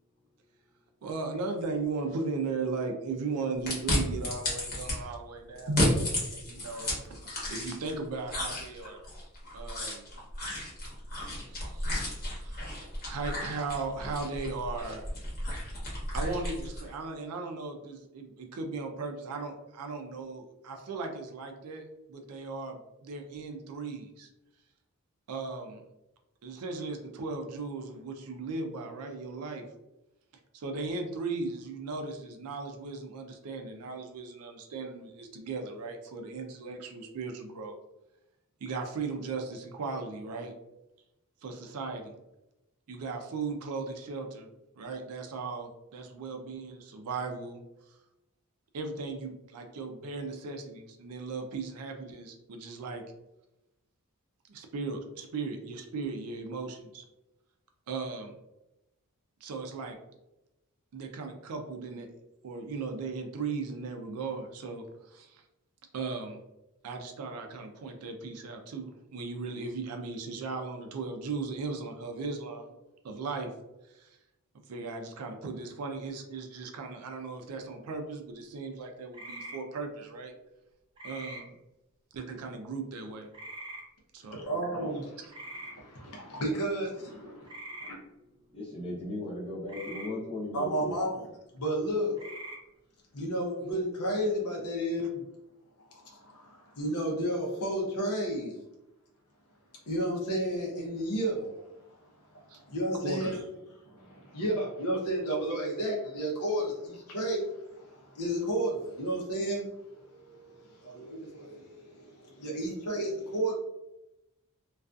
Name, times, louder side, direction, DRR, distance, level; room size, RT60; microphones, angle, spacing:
voice 1, 1.0-9.0 9.5-10.1 11.3-12.8 13.0-15.1 16.1-21.8 22.1-24.3 25.3-25.8 26.4-29.6 30.5-37.7 38.6-40.5 41.4-42.0 42.9-44.5 44.8-47.6 48.7-53.0 54.5-57.0 57.9-58.3 59.4-60.0 60.9-62.1 62.4-65.4 65.9-66.4 66.8-72.7 73.0-73.5 73.9-74.1 74.7-80.3 81.0-81.5 82.1-83.3 84.1-84.4 102.5-102.6 103.0-103.4, right 3 dB, 85° right, 4 dB, 0.4 m, -37 dB
sound 1, 3.7-5.0 5.6-7.9 8.3-16.9, left 1 dB, 45° left, 1.0 m, -33 dB
sound 2, 79.1-79.6 81.0-81.4 83.3-83.8 85.3-85.7 87.5-87.9 89.7-90.1 92.1-92.6, right 1 dB, 25° right, 0.5 m, -42 dB
voice 2, 84.3-87.5 90.5-91.3 91.5-92.2 93.1-95.2 95.9-98.6 99.9-101.5 101.8-103.3 103.7-113.5, right 1 dB, 85° left, -2 dB, 0.7 m, -32 dB
voice 3, 88.5-91.0, left 1 dB, 25° left, -9 dB, 0.7 m, -37 dB
2.5 x 2.3 x 2.3 m, 0.93 s
head